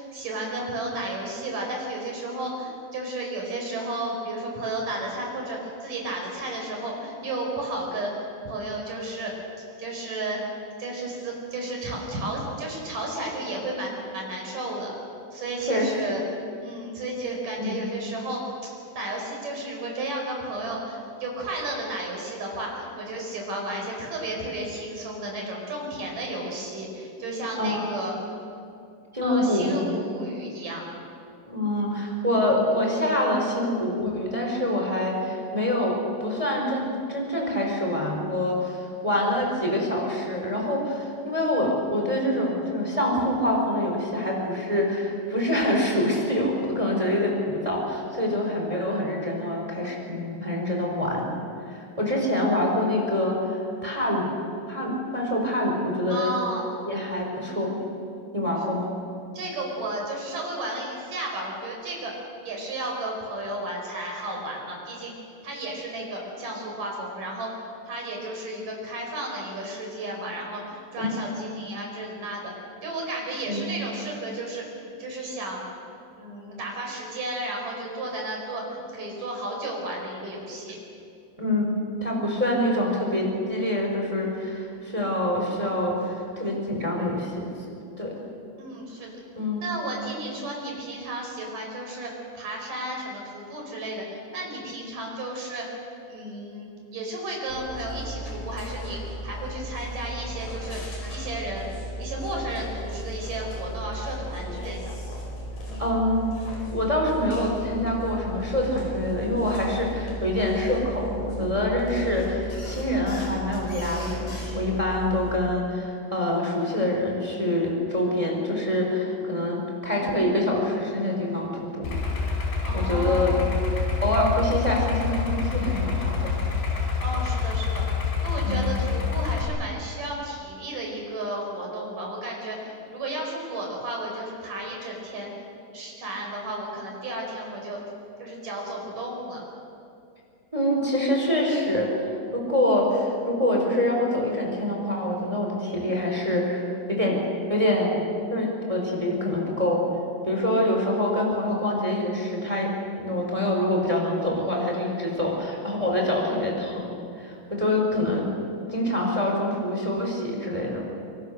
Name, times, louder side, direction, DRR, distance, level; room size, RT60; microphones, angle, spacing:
voice 1, 0.1-9.3 9.8-15.0 15.3-16.2 16.6-28.2 29.2-30.8 56.1-56.7 59.3-62.1 62.4-65.1 65.4-67.5 67.9-72.5 72.8-75.6 76.2-80.8 88.6-89.1 89.6-95.8 96.1-100.8 101.1-101.7 102.0-105.0 122.6-123.5 127.0-127.9 128.2-135.3 135.7-137.8 138.2-139.4 157.5-158.0, right 1 dB, 45° right, 0 dB, 6.1 m, -33 dB
voice 2, 27.6-28.0 29.1-29.9 31.4-51.3 51.7-54.3 54.7-56.3 56.8-57.8 58.3-58.9 71.0-71.1 73.4-73.7 81.4-87.5 88.0-88.1 89.3-89.6 105.8-106.3 106.7-121.9 122.7-123.4 124.0-126.3 128.5-128.7 140.5-147.2 147.5-148.0 148.3-149.8 150.2-152.7 153.0-156.9 157.2-158.3 158.7-160.8, left 1 dB, 10° right, 0 dB, 3.5 m, -25 dB
sound 1, 97.5-115.4, equal, 40° left, 5.8 m, -35 dB
Idling, 121.8-129.4, left 5 dB, 65° left, 5.8 m, -27 dB
26.0 x 23.0 x 6.6 m, 2.5 s
omnidirectional pair, 5.6 m